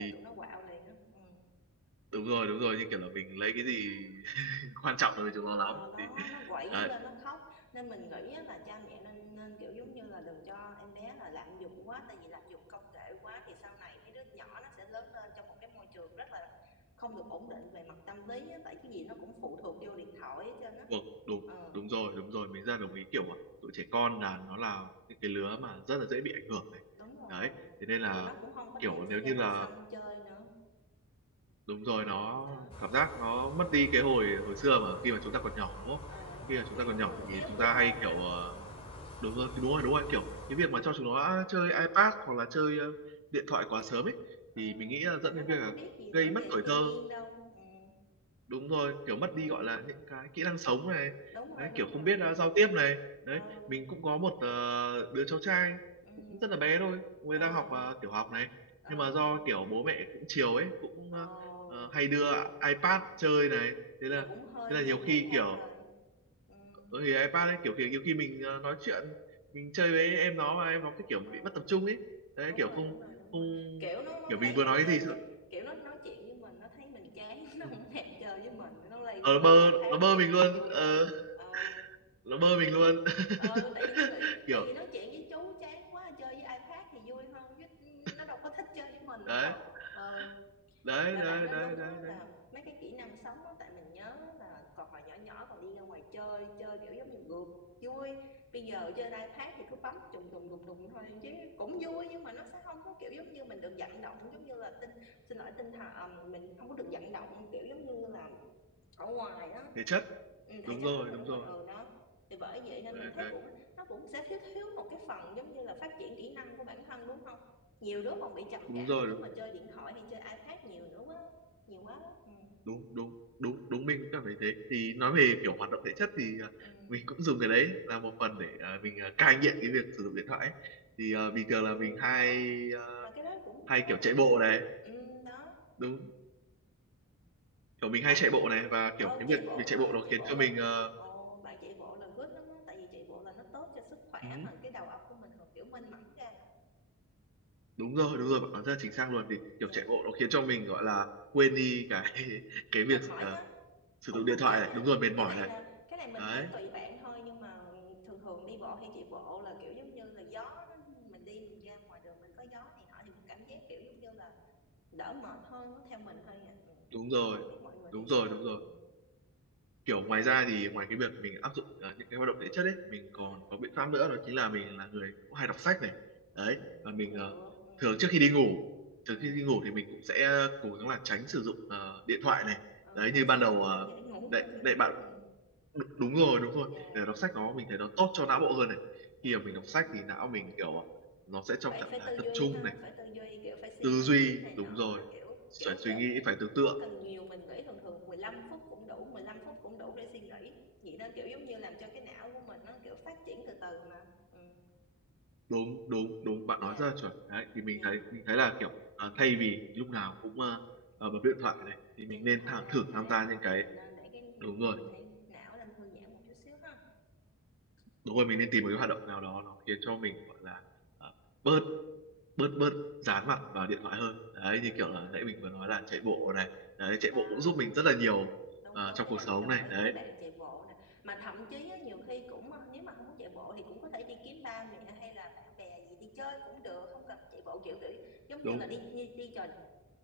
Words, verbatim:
Là tụi nó quạu liền á. Ừm. Đúng rồi, đúng rồi, như kiểu là mình lấy cái gì quan trọng rồi chúng nó lắm Ờ, thì đó, nó quậy đấy. lên nó khóc, nên mình nghĩ á là cha mẹ nên nên, kiểu, giống như là, đừng cho em bé là lạm dụng quá, tại vì lạm dụng công nghệ quá thì sau này mấy đứa nhỏ nó sẽ lớn lên trong một cái môi trường rất là không được ổn định về mặt tâm lý á, tại cái gì nó cũng phụ thuộc vô điện thoại hết trơn á. Đúng, đúng, Ờ. đúng rồi, đúng rồi, mình rất là đồng ý, kiểu, à, tụi trẻ con nà nó là những cái lứa mà rất là dễ bị ảnh hưởng này. Đúng Đấy, rồi, thế nên tụi là, nó cũng hông có kiểu, nhiều nếu thời như gian đi là sân chơi nữa. Đúng rồi, nó Đó. cảm giác nó mất đi cái hồi hồi xưa mà khi mà chúng ta còn nhỏ, đúng không? Ờ, Khi mà chúng ta còn nhỏ thì ép chúng ta buộc hay, kiểu, nó. ờ đúng rồi, đúng rồi, đúng rồi, kiểu, cái việc mà cho chúng nó chơi iPad hoặc là chơi, ơ, điện thoại quá sớm ấy, thì mình nghĩ là dẫn đến Nó việc đâu là có biết gì gây mất vấn đề tuổi thiên thơ. nhiên đâu. Ừm. Đúng rồi, kiểu, mất đi, gọi là, những cái kỹ năng sống này, Đúng đấy, rồi, kiểu, đúng không biết, rồi. a, giao tiếp này. Đấy, Ờ. mình cũng có một, ờ, đứa cháu trai cũng Ừm. rất là bé thôi, mới đang học, Ờ. à, tiểu học này, nhưng mà Ờ. do, kiểu, bố mẹ cũng chiều ấy, cũng, ơ, ờ, Ồ. hay đưa iPad chơi này, thế là Vậy cũng thế hơi là nhiều nhiều khi, giới hạn kiểu rồi. Ừm. ừ, thì iPad ấy, kiểu, kiểu, nhiều khi mình, ờ, nói chuyện, mình chơi với em nó mà em nó cứ, kiểu, bị mất tập trung ấy. Đấy, Đúng kiểu, rồi, không đúng rồi, đúng không rồi. Kiểu, nó nó kiểu, mình thấy vừa nói cái gì s kiểu, nó nói chuyện với mình nó thấy mình chán, nó Ừm. hổng thèm chơi với mình, nó lây Ờ, nó bơ khai thác nó bơ cái mình luôn, vui ờ, hơn. Ờ. nó bơ mình luôn. Ừ, tại vì nó nghĩ tại Kiểu vì nói chuyện với chú chán quá, chơi với iPad thì vui hơn chứ, ưm, nó đâu có thích chơi với mình nữa Đấy. đâu. Ừ. Đấy, Mà bạn đấy, nói đấy, đúng đấy, á đấy. là mấy cái kỹ năng sống á, tại mình nhớ á là còn hồi nhỏ nhỏ còn đi ra ngoài chơi, chơi, kiểu, giống như rượt vui, bây giờ trên iPad thì cứ bấm đùng, đùng, đùng, đùng thôi chứ cũng vui nhưng mà nó sẽ hông có, kiểu, giống như mình được vận động, giống như là, tinh xin lỗi, tinh thần ờm, mình hông có được vận động, kiểu, giống như là, ở ngoài á. Thể chất. Ừm, thể Đúng chất, đúng rồi, rồi, đúng đúng rồi, rồi. ừ, đó. Thì bởi vậy nên mình Đấy, thấy đấy. cũng nó cũng sẽ thiếu thiếu một cái phần, giống như là, phát triển kỹ năng của bản thân, đúng hông? Nhiều đứa còn bị trầm Đúng cảm rồi, nếu đúng. mà chơi điện thoại hay chơi iPad nhiều nữa quá nhiều quá đó. Ừm. Đúng, đúng, đúng, đúng, mình cũng cảm thấy thế. Thì nói về, kiểu, hoạt động thể chất thì, ờ, Ừm. mình cũng dùng cái đấy là một phần để, ờ, mình, ờ, cai nghiện cái việc sử dụng điện thoại ấy. Thì, ờ, bình thường là mình hay, Đó, ơ, mà cái đó cũng hay, rất kiểu, là chạy bộ này. ừm, đó. Đúng. Kiểu, mình hay Mà chạy bộ này và, kiểu, ờ, cái việc chạy việc bộ chạy bộ hả? nó Chạy khiến bộ cho là mình, ờ ồ, bạn chạy bộ là good lắm á, tại vì chạy bộ là nó tốt cho sức khỏe Ừm hứm. mà cái đầu óc của mình còn, kiểu, minh mẫn ra nữa. Đúng rồi, đúng rồi, bạn nói rất là chính xác luôn. Thì, kiểu, chạy Yeah. bộ nó khiến cho mình, gọi là, quên đi cái cái việc Mệt s mỏi ờ, á. sử dụng Cũng điện thoại này. Đúng rồi, mệt cái mỏi này này. là cái này mình thấy Đấy. tùy bạn thôi, nhưng mà, ừm, thường thường đi bộ hay chạy bộ là, kiểu, giống như là, gió nó mình đi mình ra ngoài đường mình có gió này nọ thì mình cảm giác, kiểu, giống như là, đỡ mệt hơn á, theo mình thôi nha. Ừm, Đúng rồi, hông biết mọi người đúng thấy rồi, sao? đúng rồi. Ừm. Kiểu, ngoài ra thì ngoài cái việc mình áp dụng, ờ, những cái hoạt động thể chất ấy, mình còn có biện pháp nữa đó chính là mình là người cũng hay đọc sách này. Đấy, Ừm, và cũng mình, ờ, được, thường ừm. trước khi đi ngủ trước khi đi ngủ thì mình cũng sẽ, ơ, cố gắng là tránh sử dụng, ờ, điện thoại này. Ừ, Đấy, đọc như ban sách đầu, nó ờ, dễ ngủ nại hơn nại nữa. bạn Ừm. đ đúng rồi, đúng rồi, để Yeah. đọc sách nó mình thấy nó tốt cho não bộ hơn này. Khi mà mình đọc sách thì não mình, kiểu, ờ, nó sẽ trong Phải trạng phải thái tư tập duy trung này. ha, phải tư duy, kiểu, phải suy Tư nghĩ này duy, đúng nọ, rồi, kiểu phải kiểu, suy kể nghĩ, phải tưởng hông tượng. cần nhiều, mình nghĩ thường thường mười lăm phút cũng đủ, mười lăm phút cũng đủ để suy nghĩ. Vậy nên, kiểu, giống như làm cho cái não của mình nó, kiểu, phát triển từ từ mà. Ừm. Đúng, đúng, đúng, bạn nói rất là Yeah. chuẩn. Đấy, thì mình thấy Yeah. mình thấy là, kiểu, ờ, thay vì lúc nào cũng, ơ, ờ, bấm điện thoại này, thì mình Trên nên thà thử tham iPad gia những thì cái mình nên để cái đúng rồi. ừm, để não nên thư giãn một chút xíu ha. Đúng rồi, mình nên tìm một cái hoạt động nào đó nó khiến cho mình, gọi là, ờ, bớt bớt bớt dán mặt vào điện thoại hơn. Đấy, như kiểu là nãy mình vừa nói là chạy bộ này, đấy, chạy bộ cũng giúp Đó. mình rất là nhiều, Đúng, ờ, đúng, trong cái cuộc này mình sống đồng này, ý với đấy. bạn, chạy bộ nè. Mà thậm chí á, nhiều khi cũng, ơ, nếu mà hông muốn chạy bộ thì cũng có thể đi kiếm ba mẹ hay là bạn bè gì đi chơi cũng được, hông cần chạy bộ, kiểu kiểu, giống như Đúng. là đi như đi trò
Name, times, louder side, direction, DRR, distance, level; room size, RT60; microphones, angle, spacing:
voice 1, 0.0-1.5 5.6-20.9 21.5-21.8 27.0-27.7 28.1-30.5 32.0-32.8 36.1-38.8 40.7-41.0 44.6-47.9 49.3-49.8 51.3-52.3 53.3-53.8 56.0-56.5 57.3-57.8 58.8-59.4 61.1-62.6 64.1-65.9 66.5-67.0 71.3-71.8 72.4-75.0 75.5-81.0 81.4-81.8 82.4-82.7 83.4-89.6 89.9-90.3 91.1-97.5 97.8-108.4 109.0-109.7 110.5-111.9 112.3-117.4 117.8-121.3 121.7-122.6 126.6-127.0 131.7-132.5 133.0-134.4 134.8-135.6 138.1-138.2 139.0-140.5 140.9-146.5 148.1-148.4 149.6-149.9 152.9-153.5 154.1-154.8 155.2-155.6 155.9-164.3 164.9-166.9 167.1-168.7 170.0-170.3 173.1-173.4 176.3-178.1 179.0-179.6 182.8-185.2 186.6-187.1 189.2-190.0 191.7-196.0 196.6-204.6 206.6-206.9 207.7-208.0 209.0-209.3 212.1-216.8 223.2-223.5 225.0-225.4 227.1-227.6 228.6-239.6, left 2 dB, 85° left, 2 dB, 4.3 m, -46 dB
voice 2, 2.1-6.4 6.7-6.9 20.9-21.0 21.3-21.4 21.7-23.3 23.6-24.9 25.2-26.6 27.3-27.5 27.8-28.3 28.8-29.7 31.7-36.0 36.5-38.5 39.2-40.2 40.5-42.9 43.3-44.1 44.6-45.7 46.1-46.9 48.5-51.1 51.6-53.0 53.2-53.4 53.7-55.8 56.4-58.5 58.9-61.3 61.7-64.2 64.7-65.6 66.9-69.1 69.5-72.0 72.4-72.9 73.3-73.8 74.3-75.1 77.6-77.7 79.2-81.1 81.5-81.9 82.3-84.6 88.1-88.2 89.3-89.5 90.2-90.3 90.8-92.1 109.8-110.0 110.7-111.4 112.9-113.3 118.7-119.2 122.7-123.1 123.4-126.5 126.9-133.1 133.7-134.6 135.8-136.1 137.8-139.4 139.7-140.9 144.2-144.5 147.8-151.1 151.3-153.4 154.0-155.5 156.2-156.5 166.9-167.4 167.9-168.6 169.9-175.9 176.4-176.6 176.8-177.3 177.8-178.6 179.1-182.6 182.9-183.9 184.3-184.9 185.7-186.7 186.9-188.8 189.2-190.8 191.3-191.7 192.3-192.6 193.8-195.0 195.6-196.7 205.5-208.7 209.0-210.6 211.0-213.6 214.4-214.8 218.0-220.6 221.0-221.1 221.4-221.7 222.4-226.5 226.8-228.3 228.7-229.9 238.4-238.6, right 4 dB, 65° right, 12 dB, 1.1 m, -31 dB
sound 1, 32.7-40.7, left 1 dB, 25° left, 3.4 m, -46 dB
23.5 x 17.0 x 7.5 m, 1.1 s
head